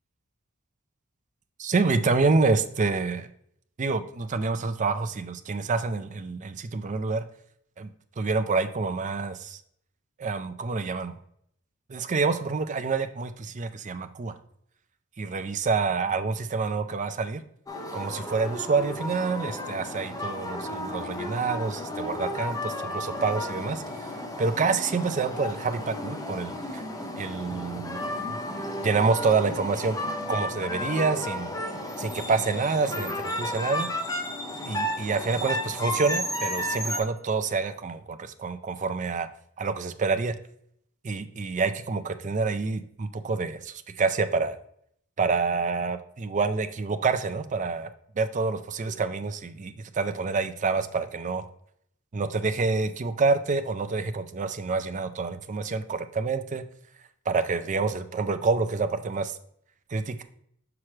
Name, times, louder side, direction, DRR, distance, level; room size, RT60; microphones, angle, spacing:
voice 1, 1.6-3.3 3.8-7.2 7.8-9.6 10.2-11.2 11.9-14.3 15.2-17.4 17.9-23.8 24.4-26.8 27.2-28.0 28.3-28.4 28.8-30.0 30.3-31.5 32.0-33.9 34.6-39.3 39.6-40.3 41.0-44.6 45.2-47.9 48.2-51.4 52.1-56.7 57.3-59.4 59.9-60.2, right 4 dB, 35° right, 9 dB, 0.4 m, -27 dB
sound 1, 17.7-37.0, left 1 dB, 15° left, 0.8 m, -33 dB
6.0 x 5.9 x 3.2 m, 0.69 s
head